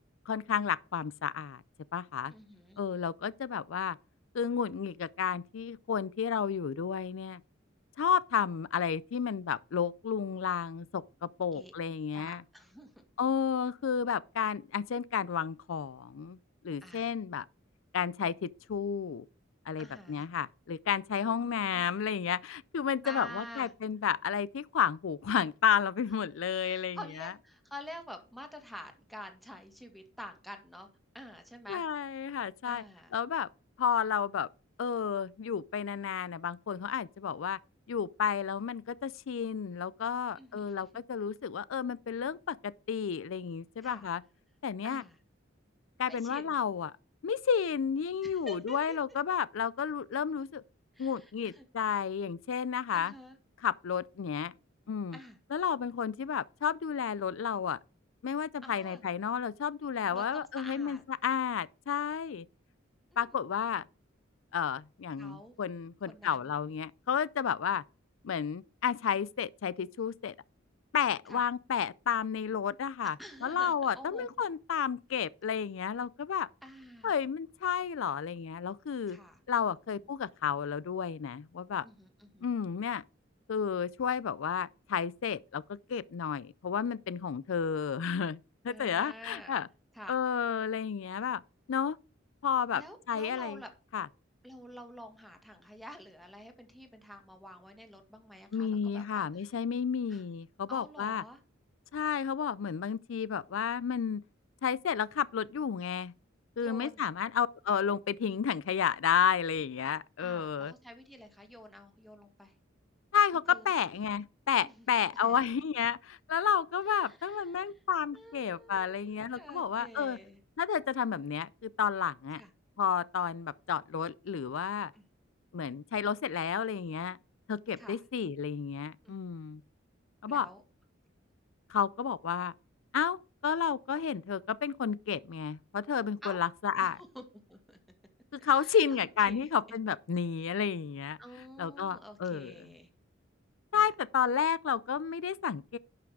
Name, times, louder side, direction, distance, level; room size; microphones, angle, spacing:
voice 1, 0.3-1.6 1.9-2.3 2.8-4.0 4.3-7.4 8.0-12.4 13.2-16.4 16.6-17.5 17.9-19.2 19.7-27.3 31.7-32.8 33.1-33.5 33.8-34.5 34.8-37.6 37.9-44.2 44.6-45.0 46.0-46.9 47.2-50.6 51.0-53.1 53.6-54.5 54.9-55.2 55.5-57.8 58.2-62.5 63.2-63.8 64.5-67.8 68.2-70.3 70.9-73.2 73.4-76.5 77.0-79.2 79.5-81.9 82.4-83.0 83.5-89.7 90.1-91.4 91.7-92.0 92.4-92.8 93.1-93.6 93.9-94.1 98.5-101.2 101.9-104.2 104.6-106.1 106.6-110.7 113.1-120.2 120.6-122.4 122.8-124.9 125.5-127.2 127.5-129.6 130.2-130.5 131.7-132.5 132.9-137.0 138.3-141.2 141.6-142.7 143.7-145.8, left 7 dB, 85° left, 0.4 m, -31 dB
voice 2, 2.3-2.8 11.5-11.7 12.1-13.1 16.8-17.2 19.8-20.3 23.0-23.7 26.5-30.9 31.1-31.8 32.7-33.1 40.4-40.9 43.8-44.1 44.8-45.2 46.1-46.5 48.2-49.0 50.9-51.7 52.9-53.4 55.1-55.4 58.6-59.0 60.1-61.0 63.1-63.4 65.2-65.5 66.1-66.5 71.3-71.5 73.2-74.3 76.6-77.1 79.1-79.4 81.8-82.5 88.7-89.6 89.9-90.2 92.7-93.7 94.4-99.5 100.1-100.2 100.7-101.4 106.6-107.0 110.2-112.5 113.5-113.7 114.6-114.9 115.2-115.4 116.9-117.7 118.1-119.0 119.3-120.4 122.4-122.5 124.9-125.1 127.8-128.0 129.0-129.2 130.3-130.6 136.2-136.4 136.8-137.2 137.5-137.8 138.4-139.5 141.2-142.9 143.7-143.9, equal, ahead, 1.8 m, -49 dB
11.5 x 5.9 x 4.7 m
head